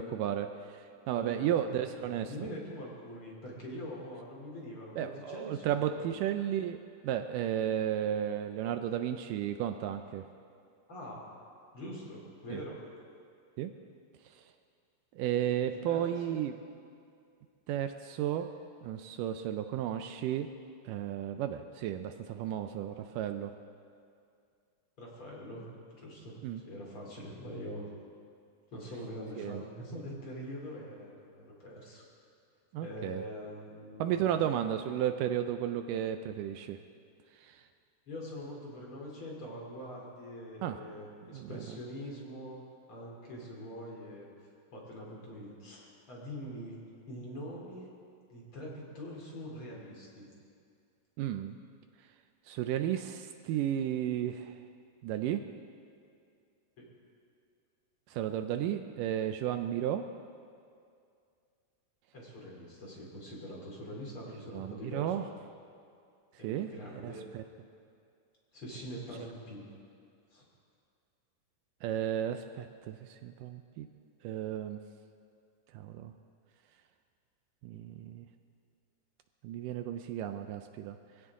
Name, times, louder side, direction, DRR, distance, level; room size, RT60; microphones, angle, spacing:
voice 1, 0.0-2.3 5.0-10.2 12.5-12.6 13.6-13.7 14.4-14.5 15.2-16.6 17.7-18.5 18.8-20.5 20.8-23.5 26.4-26.6 29.4-29.6 32.7-33.2 34.0-36.8 37.4-37.6 40.6-40.8 41.3-41.5 51.2-51.6 52.5-54.6 55.0-55.4 58.1-60.1 64.5-65.2 66.4-66.7 67.0-67.4 71.8-73.9 74.2-74.8 75.7-76.1 77.6-78.3 79.4-81.0, right 10 dB, 80° right, 8 dB, 2.1 m, -33 dB
voice 2, 1.1-5.7 6.0-6.1 10.9-11.3 11.7-12.8 15.6-16.0 16.3-16.4 25.0-27.9 28.7-32.0 32.8-34.4 38.1-42.6 42.9-44.3 44.7-47.9 48.3-50.3 56.8-56.9 62.1-65.2 66.4-67.4 68.5-69.6 70.3-70.4, equal, 40° left, -3 dB, 3.9 m, -44 dB
24.0 x 16.5 x 3.7 m, 2.3 s
omnidirectional pair, 4.0 m